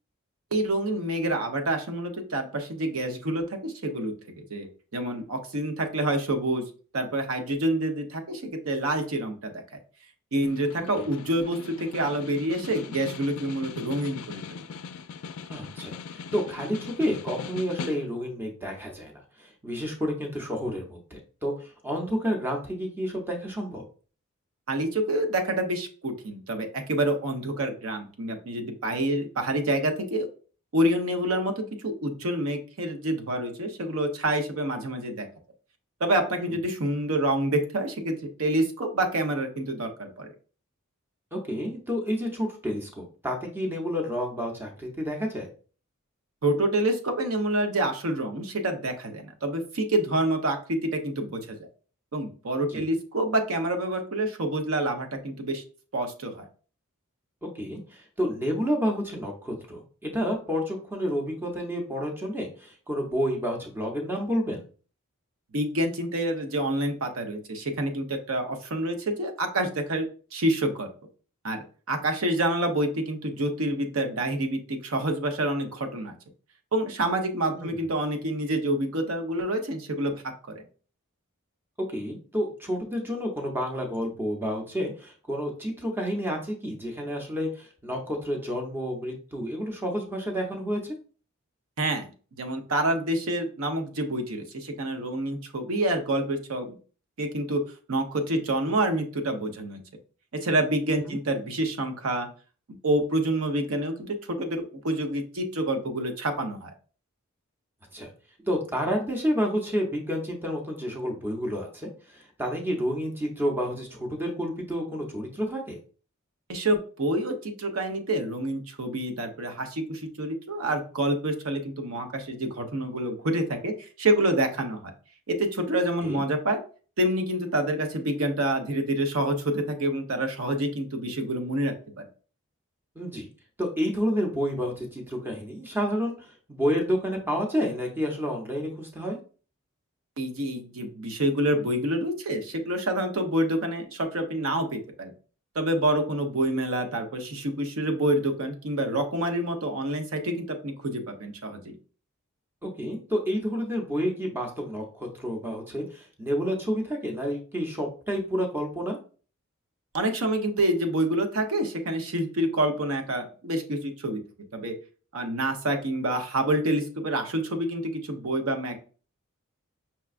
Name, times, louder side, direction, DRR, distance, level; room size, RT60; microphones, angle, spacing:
voice 1, 0.5-6.6 6.9-9.6 10.3-14.6 24.7-30.3 30.7-35.3 36.0-40.3 46.4-51.6 52.1-55.6 55.9-56.5 65.5-70.9 71.4-71.6 71.9-76.2 76.7-80.2 80.5-80.6 91.8-92.1 92.4-96.8 97.2-97.6 97.9-99.8 100.4-102.3 102.8-106.7 116.5-124.9 125.3-126.6 127.0-132.1 140.2-145.1 145.5-151.8 159.9-164.2 164.5-164.7 165.1-168.8, right 1 dB, 75° right, 5 dB, 0.7 m, -27 dB
Snare drum, 10.4-18.4, left 6 dB, 75° left, 0.3 m, -40 dB
voice 2, 15.5-23.8 36.4-36.5 41.3-45.5 52.6-52.8 57.5-64.6 77.5-77.9 81.8-91.0 100.9-101.2 107.9-108.1 108.5-115.8 126.0-126.2 133.0-133.3 133.6-139.2 152.6-159.0, equal, 10° right, 0 dB, 0.7 m, -30 dB
5.5 x 2.3 x 2.4 m, 0.39 s
head